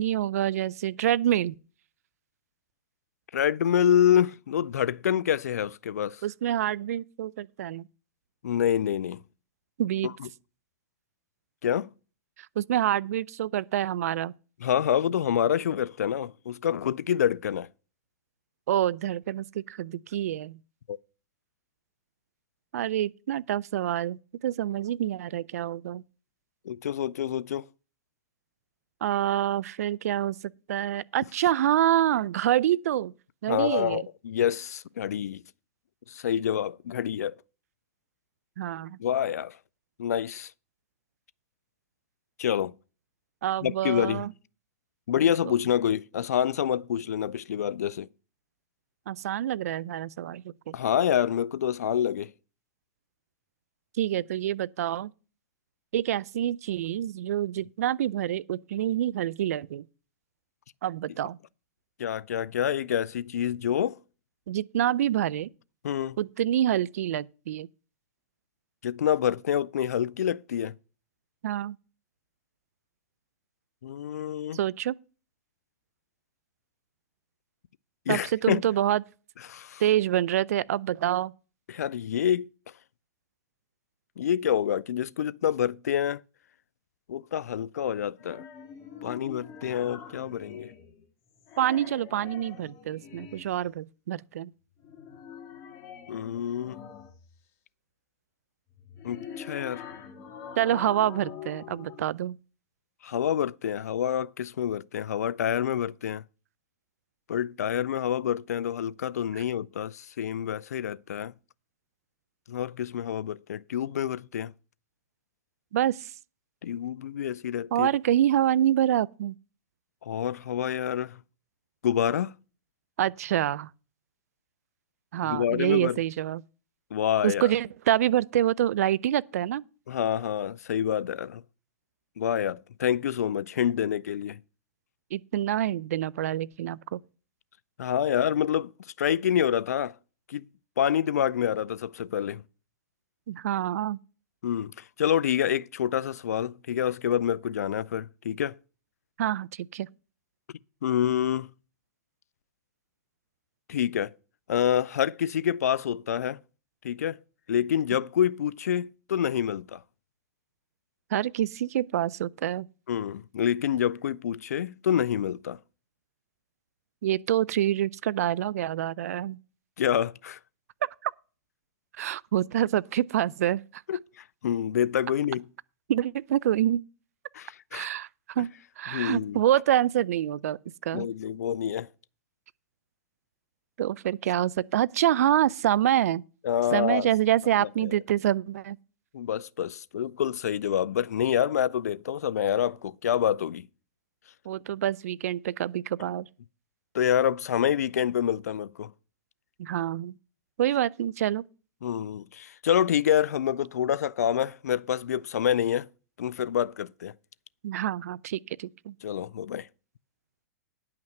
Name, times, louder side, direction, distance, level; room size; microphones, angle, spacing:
voice 1, 0.0-1.5 6.2-7.8 9.8-10.1 12.6-14.3 18.7-20.6 22.7-26.0 29.0-30.4 30.7-33.1 33.4-34.0 38.6-39.0 43.4-44.3 45.2-45.5 49.1-50.8 54.0-55.1 55.9-59.9 60.8-61.4 64.5-65.5 66.2-67.7 71.4-71.8 74.5-75.0 78.1-79.0 79.8-81.3 91.6-94.5 100.6-102.4 115.7-116.1 117.7-119.4 123.0-123.7 125.1-126.4 127.2-129.6 135.1-137.0 143.3-144.0 149.2-149.9 161.1-162.7 167.0-169.4 171.0-171.1 172.0-173.8 175.9-176.8 177.7-178.1 178.4-178.5 178.8-181.1 183.8-186.2 186.7-188.8 194.5-196.3 199.6-200.2 200.6-201.4 207.6-208.9, right 11 dB, 70° right, 0.4 m, -26 dB
voice 2, 3.3-6.2 8.4-9.2 10.0-10.3 11.6-11.9 14.6-17.7 20.9-21.0 26.7-27.6 33.5-35.4 36.1-37.4 39.0-39.6 40.0-40.5 42.4-42.7 43.6-44.2 45.1-48.1 50.7-52.3 62.0-64.0 65.8-66.2 68.8-70.7 73.8-74.6 78.1-78.6 79.5-79.8 81.7-82.5 84.2-86.2 87.1-88.4 89.0-90.7 96.1-96.9 99.0-99.9 103.0-106.2 107.3-111.3 112.5-114.5 116.6-117.9 120.0-121.2 121.8-122.4 125.2-126.0 126.9-127.5 129.9-131.4 132.2-134.4 137.8-138.7 139.0-139.9 140.3-140.5 140.8-142.4 144.4-144.7 145.0-148.5 150.8-151.5 153.7-154.1 154.5-156.4 156.8-157.2 157.5-159.8 162.9-165.6 169.8-170.4 173.9-174.0 174.4-175.5 177.3-177.9 178.9-179.4 180.9-181.9 186.4-187.1 187.6-188.0 189.1-193.7 196.9-198.9 201.8-205.9 206.2-207.1 209.0-209.7, left 9 dB, 80° left, 0.4 m, -27 dB
sound 1, 88.2-91.1 91.4-93.7 94.8-97.3 98.8-102.1, left 7 dB, 35° left, 1.7 m, -45 dB
10.5 x 5.8 x 6.5 m
hypercardioid pair, 120°, 9 cm